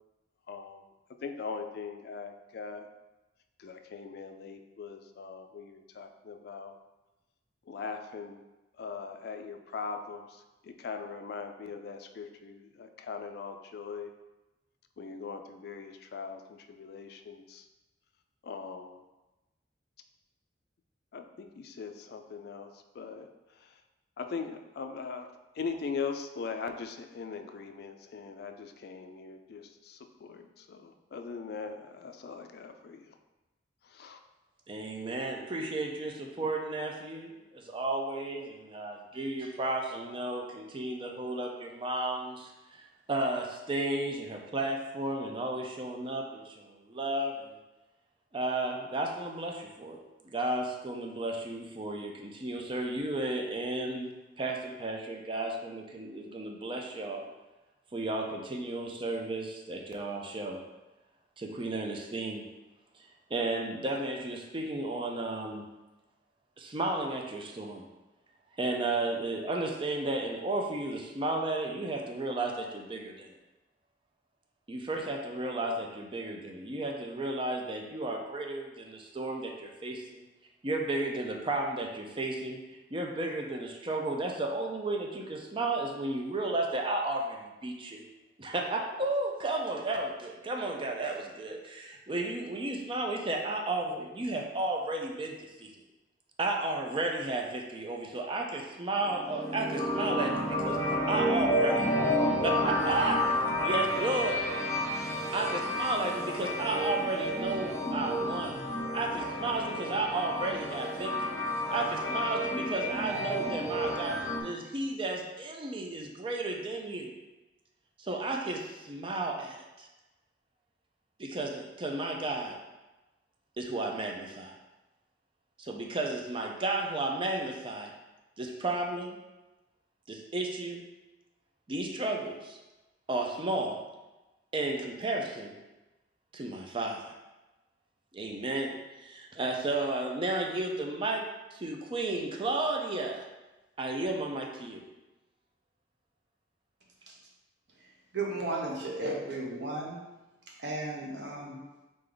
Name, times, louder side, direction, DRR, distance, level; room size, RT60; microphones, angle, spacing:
voice 1, 0.5-0.8 1.2-2.9 3.6-6.8 7.7-8.4 8.8-14.1 15.0-17.7 18.4-19.0 21.1-23.8 24.2-33.2 33.8-34.2, left 5 dB, 60° left, 7 dB, 0.3 m, -40 dB
voice 2, 34.7-47.5 48.3-54.1 54.4-57.2 57.9-60.6 61.4-62.5 63.3-65.7 66.6-67.8 68.6-73.3 74.7-80.2 80.6-82.6 82.9-88.0 88.4-95.7 96.4-104.4 105.3-108.6 108.9-117.1 118.0-119.9 121.2-122.6 123.6-124.5 125.6-127.9 128.4-129.2 130.1-130.8 131.7-132.6 133.1-133.8 134.5-135.5 136.3-137.1 138.1-141.2 141.5-143.2 143.8-144.8, right 2 dB, 30° right, 1 dB, 0.5 m, -33 dB
sound 1, 99.0-114.4, equal, 15° left, 0.7 m, -31 dB
voice 3, 148.1-150.0 150.6-151.6, right 2 dB, 70° right, -1 dB, 0.9 m, -34 dB
3.9 x 3.4 x 3.8 m, 1.1 s
head